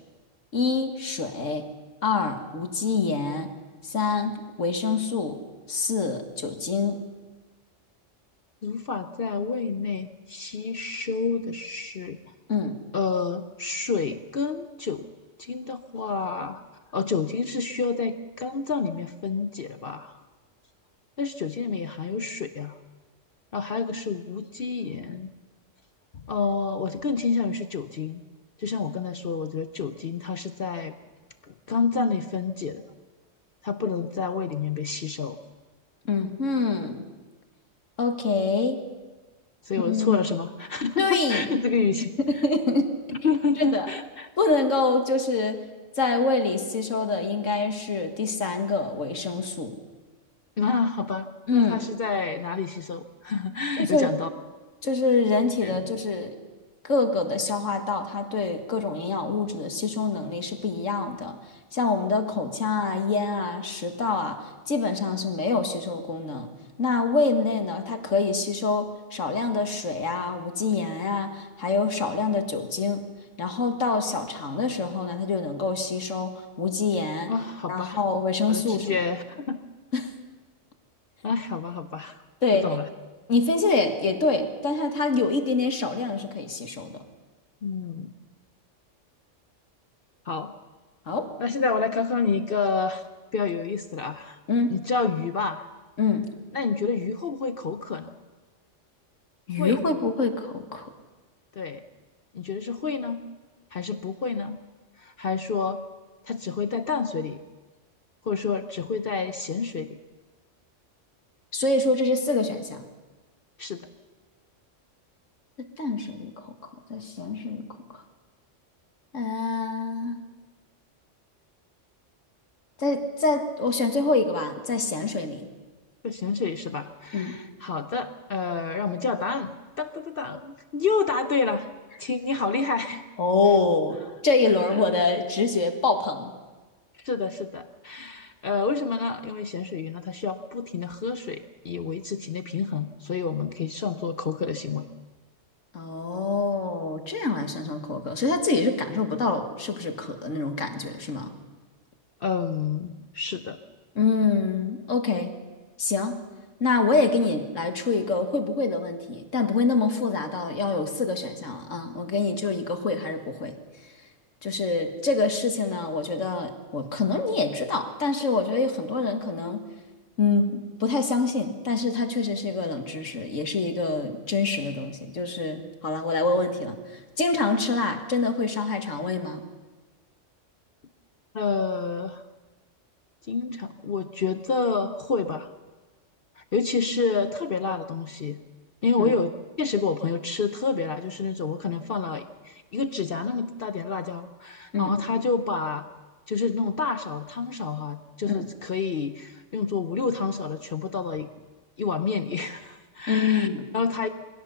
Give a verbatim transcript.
一、水，二、无机盐，三、维生素，四、酒精。无法在胃内吸收的是，嗯，呃，水跟酒精的话，哦，酒精是需要在肝脏里面分解的吧？但是酒精里面也含有水啊。然后还有一个是无机盐，呃，我更倾向于是酒精。就像我刚才说的，我觉得酒精它是在肝脏内分解的，它不能在胃里面被吸收。嗯哼 ，OK。所以我错了是吗？对，这个语气。是的，不能够就是在胃里吸收的应该是第三个维生素。啊，好吧，那它是在哪里吸收？有讲到，就是人体的，就是各个的消化道，它对各种营养物质的吸收能力是不一样的。像我们的口腔啊、咽啊、食道啊，基本上是没有吸收功能。那胃内呢，它可以吸收少量的水啊、无机盐啊，还有少量的酒精。然后到小肠的时候呢，它就能够吸收无机盐，然后维生素。哎，好吧，好吧，对，懂了。你分析的也也对，但是它有一点点少量是可以吸收的。嗯，好，好。那现在我来考考你一个比较有意思的啊。嗯。你知道鱼吧？嗯。那你觉得鱼会不会口渴呢？鱼会不会口渴？对，你觉得是会呢，还是不会呢？还是说它只会在淡水里，或者说只会在咸水里？所以说这是四个选项。是的。在淡水里口渴，在咸水里口渴。嗯，在在我选最后一个吧，在咸水里。在咸水里是吧？嗯。好的，呃，让我们叫答案。当当当当，又答对了，亲，你好厉害。哦，这一轮我的直觉爆棚。是的，是的。呃，为什么呢？因为咸水鱼呢，它需要不停的喝水以维持体内平衡，所以我们可以算作口渴的行为。哦，这样来算算口渴，所以它自己是感受不到是不是渴的那种感觉，是吗？嗯，是的。嗯 ，OK， 行，那我也给你来出一个会不会的问题，但不会那么复杂到要有四个选项了啊。我给你就一个会还是不会。就是这个事情呢，我觉得我可能你也知道，但是我觉得有很多人可能嗯不太相信，但是它确实是一个冷知识，也是一个真实的东西。就是好了，我来问问题了，经常吃辣真的会伤害肠胃吗？呃，经常，我觉得会吧，尤其是特别辣的东西，因为我有见识过我朋友吃特别辣，就是那种我可能放了一个指甲那么大点辣椒，然后他就把就是那种大勺汤勺哈、啊，就是可以用作五六汤勺的全部倒到一一碗面里，嗯，然后他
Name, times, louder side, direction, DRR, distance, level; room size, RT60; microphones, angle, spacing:
voice 1, 0.5-1.7 2.0-3.5 3.8-5.4 5.7-7.0 12.5-12.8 36.1-37.0 38.0-38.8 39.8-40.2 41.0-41.5 42.2-42.9 43.7-43.9 44.4-45.6 46.0-49.8 51.5-51.8 53.8-54.1 54.8-56.4 56.8-61.4 61.7-64.4 64.7-66.5 66.8-73.0 73.4-77.3 77.7-79.0 79.9-80.1 82.4-82.7 83.3-87.0 91.1-91.3 94.5-94.7 96.0-96.3 99.5-100.9 111.5-112.8 115.8-116.5 116.9-117.6 119.1-120.2 122.8-125.5 127.1-127.3 133.2-134.0 134.2-136.3 145.7-151.3 154.0-155.3 155.8-156.2 156.6-163.5 164.4-169.6 170.2-179.4 189.0-189.1 194.7-194.9 198.3-198.4 203.1-203.6, left 4 dB, 85° left, 6 dB, 2.0 m, -25 dB
voice 2, 8.6-12.2 12.9-15.1 15.4-16.6 16.9-20.1 21.2-22.8 23.5-25.3 26.1-28.2 28.6-30.9 31.4-32.8 33.6-35.4 39.6-42.4 43.2-44.3 50.6-54.3 55.6-55.9 77.3-78.0 78.5-79.6 81.2-82.2 82.6-82.9 87.6-88.1 90.3-90.6 91.4-93.1 93.3-94.4 94.7-95.6 96.5-98.1 99.6-99.8 101.6-101.8 102.3-103.2 103.7-104.6 105.0-105.8 106.2-107.4 108.2-110.0 113.6-113.9 126.0-131.7 132.0-133.1 134.7-134.8 137.0-144.9 152.2-153.6 181.3-182.2 183.3-185.5 186.4-188.4 188.8-189.3 189.6-195.9 196.3-201.3 201.8-203.5 203.7-204.1, left 5 dB, 50° left, 9 dB, 0.9 m, -28 dB
22.5 x 17.0 x 7.0 m, 1.2 s
omnidirectional pair, 1.3 m